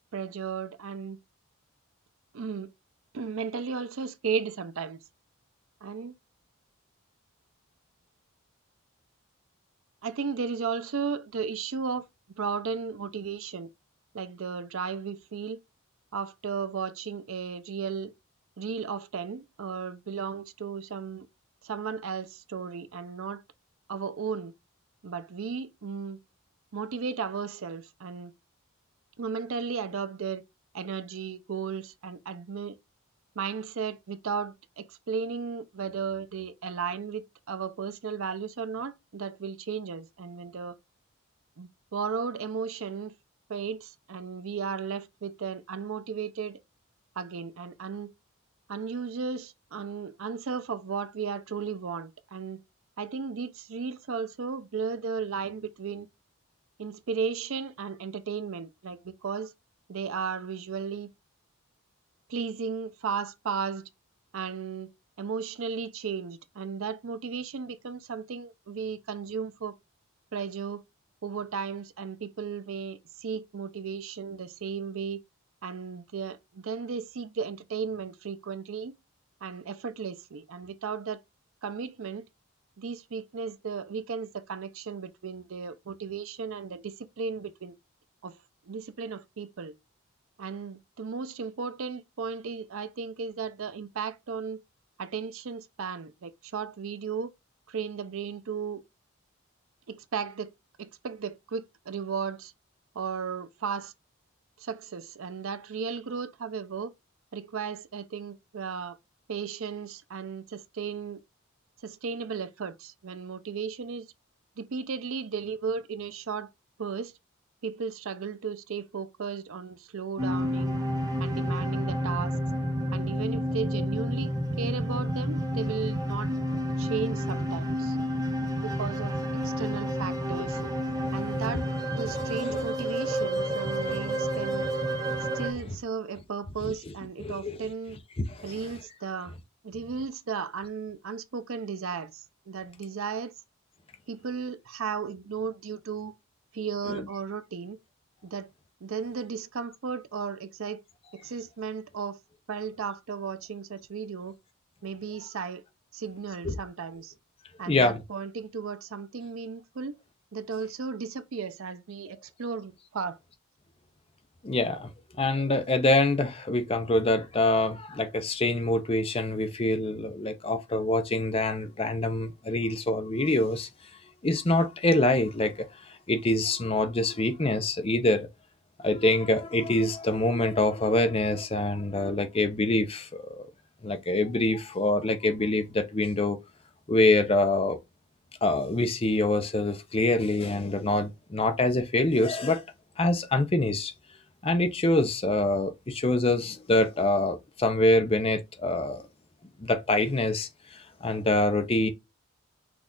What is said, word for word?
pressured and mm, mentally also scared sometimes. And I think there is also the issue of broaden motivation, like the drive we feel after watching a real reel of ten or belongs to some someone else's story and not our own. But we mm, motivate ourselves and momentarily adopt their energy, goals, and admi- mindset without explaining whether they align with our personal values or not. That will change us. And when the borrowed emotion fades and we are left with an unmotivated again and un, unused un, unserved of what we are truly want. And I think these reels also blur the line between inspiration and entertainment, like because they are visually pleasing, fast paced, and emotionally changed. And that motivation becomes something we consume for pleasure over times, and people may seek motivation the same way, and the, then they seek the entertainment frequently and effortlessly. And without that commitment, this weakness the weakens the connection between the motivation and the discipline between of discipline of people. And the most important point is I think is that the impact on attention span, like short video train the brain to expect the expect the quick rewards or fast success. And that real growth however requires I think uh, patience and sustain sustainable efforts. When motivation is repeatedly delivered in a short burst, people struggle to stay focused on slow downing and demanding the tasks. And even if they genuinely care about them, they will not change sometimes because of external factors. And that the strange motivation from reels can still serve a purpose, and it often reveals the reveals the un, unspoken desires, that desires people have ignored due to fear or routine, that then the discomfort or excite, excitement of felt after watching such video may be si- signaled sometimes, and Yeah. that pointing towards something meaningful that also disappears as we explore far. Yeah, and at the end, we conclude that uh, like a strange motivation we feel like after watching the random reels or videos is not a lie. Like it is not just weakness either. I think uh, it is the moment of awareness and uh, like a belief, uh, like a belief or like a belief that window where uh, uh, we see ourselves clearly and not not as a failures but as unfinished. And it shows uh, it shows us that uh, somewhere beneath uh, the tightness and the routine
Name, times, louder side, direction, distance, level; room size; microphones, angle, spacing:
voice 1, 0.1-1.2 2.3-2.7 3.1-5.0 5.8-6.1 10.0-12.0 12.4-13.7 14.1-15.6 16.1-18.1 18.6-21.3 21.6-23.4 23.9-24.5 25.0-26.2 26.7-28.3 29.2-30.4 30.7-32.8 33.4-40.8 41.6-43.2 43.5-46.6 47.2-48.1 48.7-52.6 53.0-56.1 56.8-59.5 59.9-61.1 62.3-63.8 64.3-64.9 65.2-69.8 70.3-70.8 71.2-75.2 75.6-78.9 79.4-81.2 81.6-82.2 82.8-87.8 88.2-88.4 88.7-89.8 90.4-94.6 95.0-97.3 97.7-98.8 99.9-100.5 100.8-102.5 102.9-103.9 104.6-106.9 107.3-109.0 109.3-111.2 111.8-114.1 114.6-116.5 116.8-117.1 117.6-120.8 121.2-122.4 122.9-126.3 126.8-128.0 128.6-130.6 131.1-131.6 131.9-134.7 135.3-138.0 138.4-139.3 139.6-143.3 144.1-146.1 146.5-147.8 148.2-148.5 148.8-150.8 151.1-152.2 152.5-154.4 154.8-155.6 155.9-157.1 157.6-160.0 160.3-163.2, right 6 dB, 75° right, 0.5 m, -35 dB
sound 1, 120.2-135.5, equal, 15° right, 0.6 m, -30 dB
voice 2, 137.2-137.6 146.9-147.0 156.4-156.5 157.7-158.0 164.4-164.9 165.2-173.7 174.2-175.7 176.1-178.3 178.8-183.5 183.8-186.4 186.9-187.8 188.4-192.6 193.0-193.9 194.4-199.1 199.6-200.5 201.0-201.9, left 2 dB, 25° left, 0.5 m, -25 dB
6.1 x 2.4 x 3.7 m
head